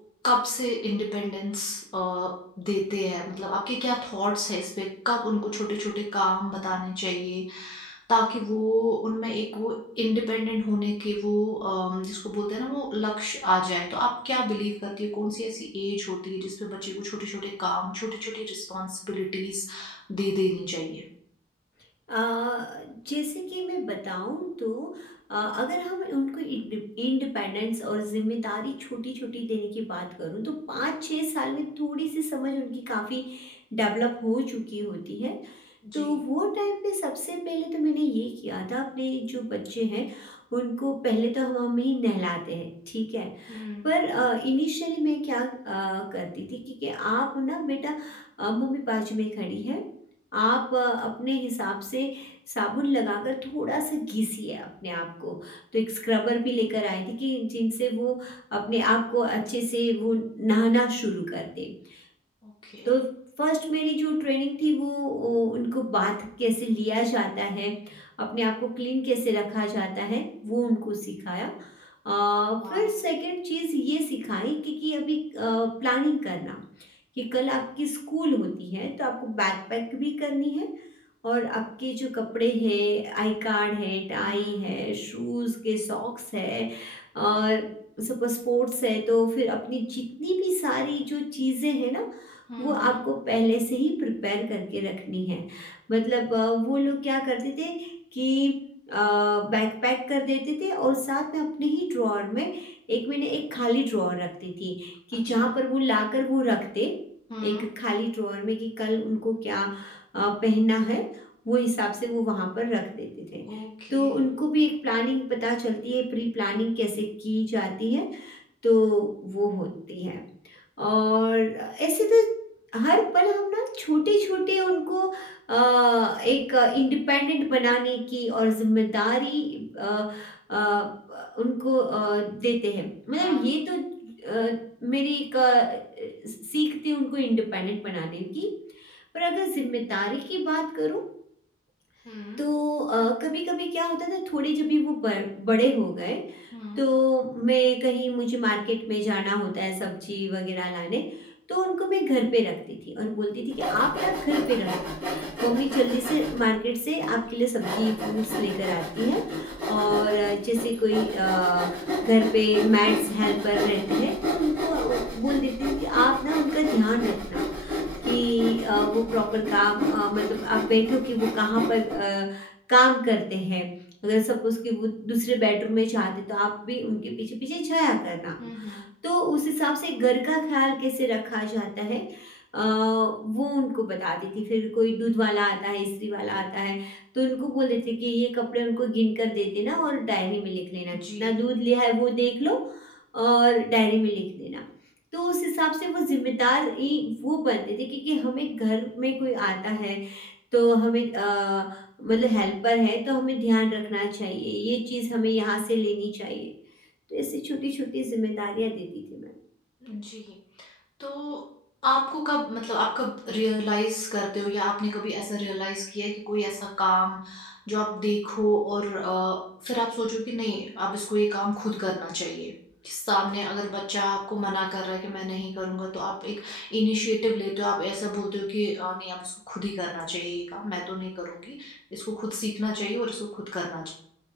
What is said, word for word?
कब से इंडिपेंडेंस अ, देते हैं? मतलब आपके क्या थॉट्स हैं इस पे? कब उनको छोटे-छोटे काम बताने चाहिए ताकि वो उनमें एक वो इंडिपेंडेंट होने के वो अम, जिसको बोलते हैं ना वो लक्ष्य आ जाए। तो आप क्या बिलीव करती है कौन-सी ऐसी एज होती है जिस पे बच्चे को छोटे-छोटे काम, छोटी-छोटी रिस्पॉन्सिबिलिटीज़ दे देनी चाहिए? अ, जैसे कि मैं बताऊँ तो अ, अगर हम उनको इंडि इंडिपेंडेंस और ज़िम्मेदारी छोटी-छोटी देने की बात करूँ तो पाँच छह साल में थोड़ी-सी समझ उनकी काफ़ी डेवलप हो चुकी होती है। तो जी, वो टाइम पे सबसे पहले तो मैंने ये किया था, अपने जो बच्चे हैं उनको पहले तो हम हम ही नहलाते हैं, ठीक है? हुँ, पर अ, इनिशियली मैं क्या अ, करती थी कि, कि आप ना बेटा, अ, मम्मी बाजू में खड़ी है, आप अ, अपने हिसाब से साबुन लगाकर थोड़ा-सा घिसिए अपने आप को। तो एक स्क्रबर भी लेकर आई थी कि जिनसे वो अपने आप को अच्छे से वो नहाना शुरू कर दें। ओके। तो फर्स्ट मेरी जो ट्रेनिंग थी वो ओ, उनको बाथ कैसे लिया जाता है, अपने आप को क्लीन कैसे रखा जाता है, वो उनको सिखाया। अ, फिर वाव! सेकंड चीज़ ये सिखाई कि, कि अभी अ, प्लानिंग करना, कि कल आपकी स्कूल होती है तो आपको बैकपैक भी करनी है, और आपके जो कपड़े हैं, आई कार्ड है, टाई हुँ, है, शूज़ के सॉक्स है, और सपोज़ स्पोर्ट्स है तो फिर अपनी जितनी भी सारी जो चीज़ें हैं ना, वो हुँ, हुँ। आपको पहले से ही प्रिपेयर करके रखनी है। मतलब अ, वो लोग क्या करते थे कि अ, बैग पैक कर देते थे और साथ में अपने ही ड्रॉअर में एक मैंने एक खाली ड्रॉअर रखती थी, कि जहाँ अच्छा। पर वो लाकर वो रख दें, एक हुँ, खाली ड्रॉअर में, कि कल उनको क्या अ, पहनना है, वो हिसाब से वो वहाँ पर रख देते थे। तो ओके। उनको भी एक प्लानिंग पता चलती है, प्री प्लानिंग कैसे की जाती है, तो वो होती है। और ऐसे तो हर पल हम ना छोटे-छोटे उनको अ, एक इंडिपेंडेंट बनाने की और ज़िम्मेदारी अ अ, उनको अ, देते हैं। मतलब हाँ, ये तो अ, मेरी एक अ, सीख थी उनको इंडिपेंडेंट बनाने की। पर अगर ज़िम्मेदारी की बात करूँ हुँ, तो अ, कभी-कभी क्या होता था, थोड़े जब भी वो ब बड़े हो गए हुँ, तो मैं कहीं मुझे मार्केट में जाना होता है सब्जी वगैरह लाने, तो उनको मैं घर पे रखती थी और बोलती थी कि आप ना घर पे रहो, मम्मी जल्दी से मार्केट से आपके लिए सब्जी फ्रूट्स लेकर आती है। और अ, जैसे कोई अ, घर पे मैड्स हेल्पर रहते हैं तो उनको अ, बोल देती थी कि आप ना उनका ध्यान रखना, कि अ, वो प्रॉपर काम, अ, मतलब आप बैठो कि वो कहाँ पर अ, काम करते हैं। अगर सपोज़ कि वो दूसरे बेडरूम में जाते तो आप भी उनके पीछे-पीछे जाया करना। हुँ, हुँ। तो उस हिसाब से घर का ख़्याल कैसे रखा जाता है, अ, वो उनको बताती थी। फिर कोई दूध वाला आता है, इस्त्री वाला आता है, तो उनको बोल देते कि ये कपड़े उनको गिन कर दे देना और डायरी में लिख लेना, जी, कितना दूध लिया है वो देख लो और डायरी में लिख देना। तो उस हिसाब से वो ज़िम्मेदारी वो बनते थे, क्योंकि हमें घर में कोई आता है तो हमें अ, मतलब हेल्पर है तो हमें ध्यान रखना चाहिए, ये चीज़ हमें यहाँ से लेनी चाहिए। तो ऐसी छोटी-छोटी ज़िम्मेदारियाँ देती थी मैं। जी। तो आपको कब मतलब आप कब रियलाइज़ करते हो या आपने कभी ऐसा रियलाइज़ किया है कि कोई ऐसा काम जो आप देखो और अ, फिर आप सोचो कि नहीं अब इसको ये काम खुद करना चाहिए? कि सामने अगर बच्चा आपको मना कर रहा है कि मैं नहीं करूँगा तो आप एक इनिशिएटिव लेते हो, आप ऐसा बोलते हो कि अ, नहीं अब इसको खुद ही करना चाहिए ये काम, मैं तो नहीं करूँगी, इसको खुद सीखना चाहिए और इसको खुद करना चाहिए।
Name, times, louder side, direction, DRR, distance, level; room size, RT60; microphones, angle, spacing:
voice 1, 0.2-2.3 2.6-21.0 35.9-36.2 43.5-43.8 62.6-62.9 72.6-72.9 84.1-84.6 92.5-93.0 105.2-105.5 107.3-107.7 113.5-114.2 133.2-133.4 142.1-142.4 146.5-146.8 178.4-178.9 190.9-191.3 209.8-210.7 211.0-211.4 211.8-222.5 222.8-233.9, left 1 dB, 25° left, -2 dB, 0.4 m, -29 dB
voice 2, 22.1-35.6 35.9-49.8 50.3-62.0 62.8-63.0 63.4-71.0 71.2-76.6 77.2-80.7 81.2-87.7 88.0-98.5 98.9-106.9 107.4-113.6 113.9-120.2 120.5-122.3 122.7-133.8 134.2-134.6 134.8-138.5 138.8-141.0 142.4-173.7 174.0-194.6 195.1-206.5 207.1-209.3, equal, 60° left, 0 dB, 0.8 m, -26 dB
Sawing, 153.5-156.4 157.0-157.1 157.6-171.9, left 1 dB, 10° right, 0.7 m, -31 dB
5.0 x 2.3 x 2.2 m, 0.63 s
head